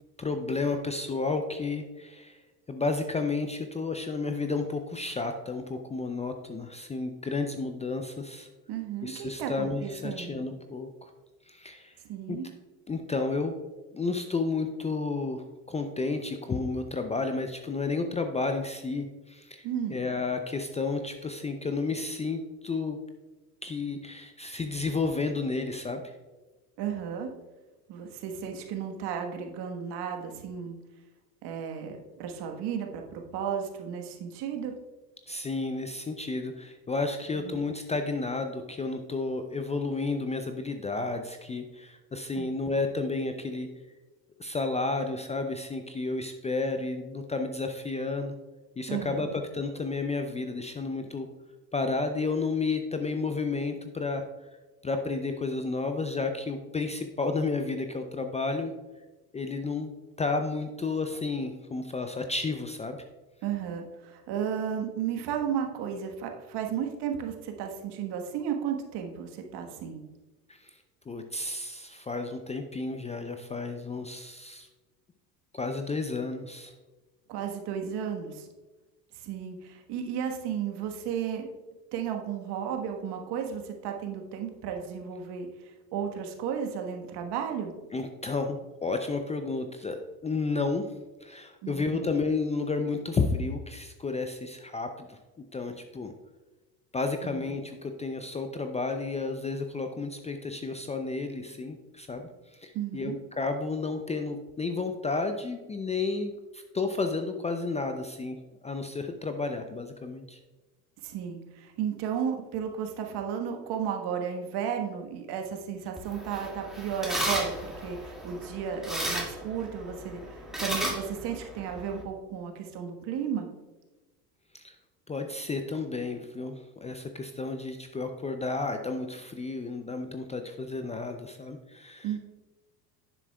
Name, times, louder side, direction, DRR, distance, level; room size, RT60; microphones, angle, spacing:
voice 1, 0.2-2.4 2.7-8.5 9.0-11.1 11.5-11.9 12.3-12.4 12.9-13.5 13.9-23.0 23.6-26.0 35.3-43.7 44.4-48.3 48.8-51.3 51.7-54.3 54.8-58.7 59.3-59.9 60.2-63.0 70.5-70.7 71.1-74.7 75.5-76.7 87.9-90.9 91.2-95.2 95.5-96.1 96.9-102.2 102.6-108.4 108.6-110.4 124.5-124.8 125.1-132.2, left 3 dB, 15° left, 6 dB, 0.5 m, -32 dB
voice 2, 8.7-10.4 12.1-12.5 19.6-20.0 26.8-27.3 27.9-30.8 31.4-34.7 37.4-37.6 42.4-42.5 48.9-49.3 63.4-70.0 77.3-78.5 79.2-81.5 81.9-87.7 91.6-92.1 97.2-97.6 102.7-103.2 111.0-123.5 132.0-132.2, right 8 dB, 55° right, 4 dB, 1.4 m, -34 dB
sound 1, 116.0-122.0, right 1 dB, ahead, 2.1 m, -35 dB
10.0 x 7.4 x 2.3 m, 1.2 s
hypercardioid pair, 80°, 48 cm